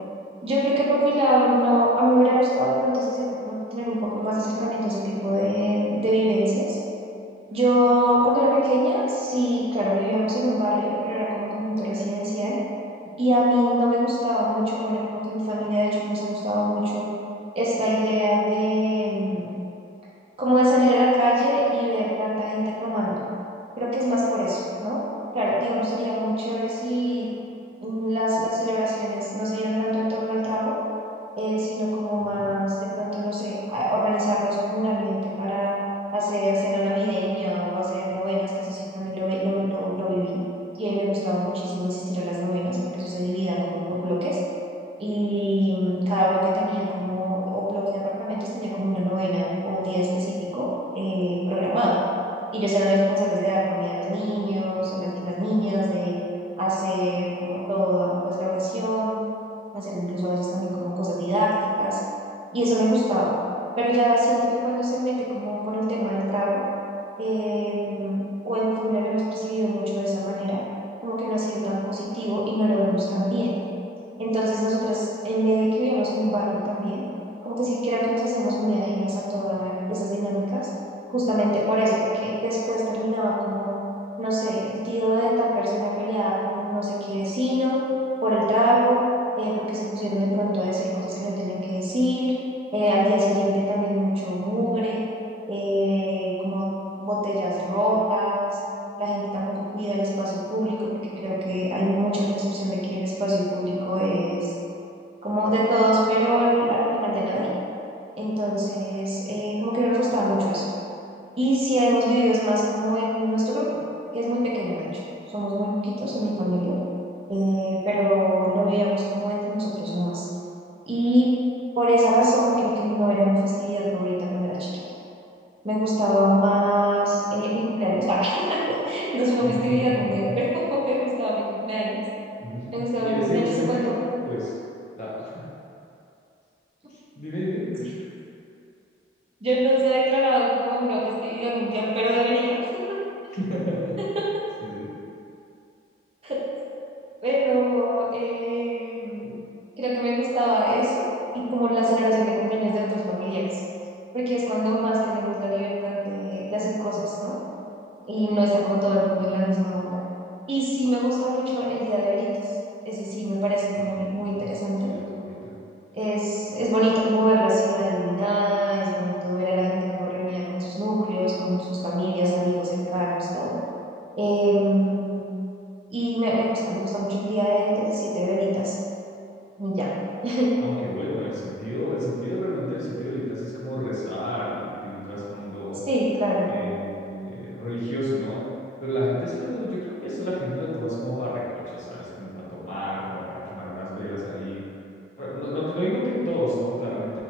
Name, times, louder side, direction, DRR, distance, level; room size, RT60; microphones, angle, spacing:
voice 1, 0.4-6.8 7.5-12.6 13.2-17.1 17.6-19.5 20.4-23.2 23.7-25.0 25.3-27.3 27.8-30.7 31.4-35.8 36.1-40.4 40.7-44.4 45.0-52.0 52.5-56.1 56.6-59.2 59.7-62.0 62.5-63.3 63.8-66.6 67.2-70.6 71.0-73.6 74.2-77.0 77.4-80.7 81.1-83.8 84.2-87.8 88.2-89.0 89.4-92.3 92.7-95.0 95.5-96.7 97.0-98.6 99.0-104.5 105.2-107.5 108.2-110.6 111.4-113.7 114.1-114.9 115.3-116.8 117.3-120.3 120.9-121.3 121.8-124.8 125.6-132.0 132.7-133.9 139.4-142.6 142.9-143.0 144.2-144.3 146.2-146.4 147.2-149.4 149.8-151.1 151.3-153.5 154.1-157.4 158.0-160.0 160.5-162.3 162.8-164.9 165.9-173.5 174.2-175.2 175.9-178.7 179.6-179.9 180.2-180.5 185.9-186.5, equal, 35° right, -6 dB, 0.6 m, -24 dB
voice 2, 129.4-130.4 132.4-134.6 135.0-135.4 137.1-137.8 143.3-143.9 144.6-144.9 163.8-163.9 164.1-164.5 164.8-165.5 180.6-185.8 186.5-188.4 188.8-194.6 195.2-197.2, equal, 45° left, -7 dB, 0.8 m, -30 dB
4.3 x 2.6 x 2.9 m, 2.6 s
head